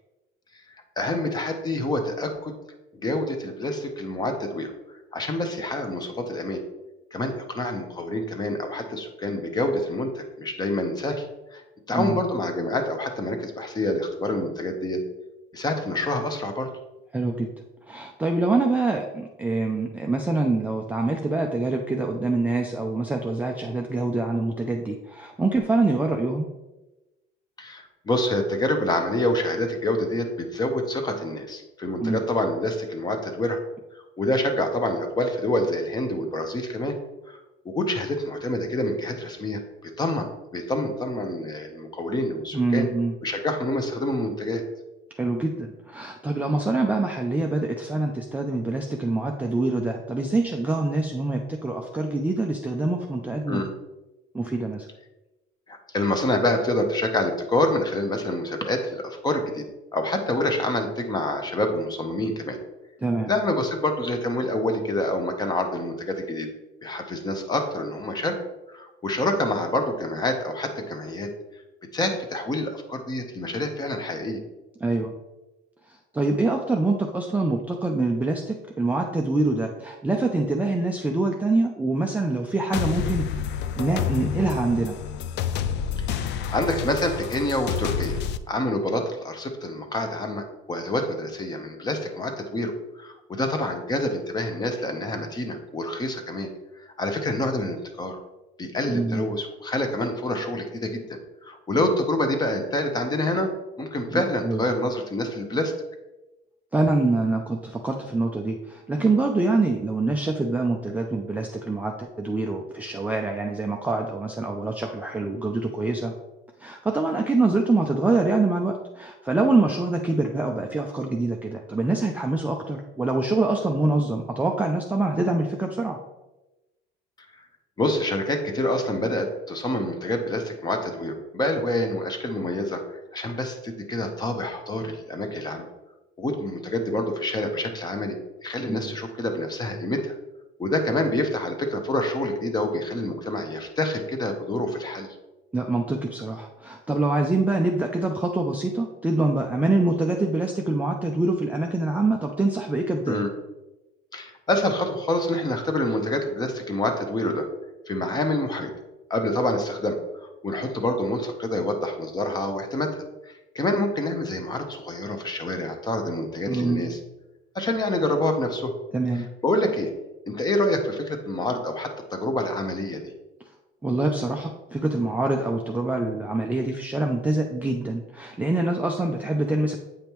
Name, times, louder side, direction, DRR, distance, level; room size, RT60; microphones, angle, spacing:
voice 1, 1.0-2.5 2.9-4.7 5.1-6.6 7.1-11.3 11.5-11.6 11.9-15.0 15.5-16.7 27.6-33.6 33.9-36.9 37.3-37.4 37.6-42.9 43.2-44.6 53.5-53.7 55.7-59.6 59.9-62.6 63.3-66.5 66.8-68.3 68.7-71.3 71.9-74.4 86.0-88.2 88.5-96.5 96.8-98.2 98.6-103.5 103.8-105.7 127.8-135.7 136.2-138.2 138.4-140.1 140.6-145.1 153.1-153.3 154.1-157.5 157.9-158.7 159.1-160.0 160.4-167.0 167.5-168.7 169.1-169.9 170.3-173.0, left 1 dB, 20° left, 5 dB, 0.8 m, -27 dB
voice 2, 17.1-17.5 17.9-26.5 32.0-32.2 42.5-43.2 45.2-53.6 54.3-54.9 63.0-63.3 74.8-75.1 76.1-83.3 83.8-85.0 98.9-99.3 104.1-104.7 106.7-116.1 116.6-126.0 138.6-138.9 145.5-153.2 166.5-166.9 168.9-169.3 173.8-179.8, right 2 dB, 5° right, 1 dB, 0.4 m, -25 dB
sound 1, 82.7-88.4, left 8 dB, 60° left, 0.4 m, -29 dB
8.2 x 5.1 x 3.0 m, 1.0 s
cardioid pair, 150°, 21 cm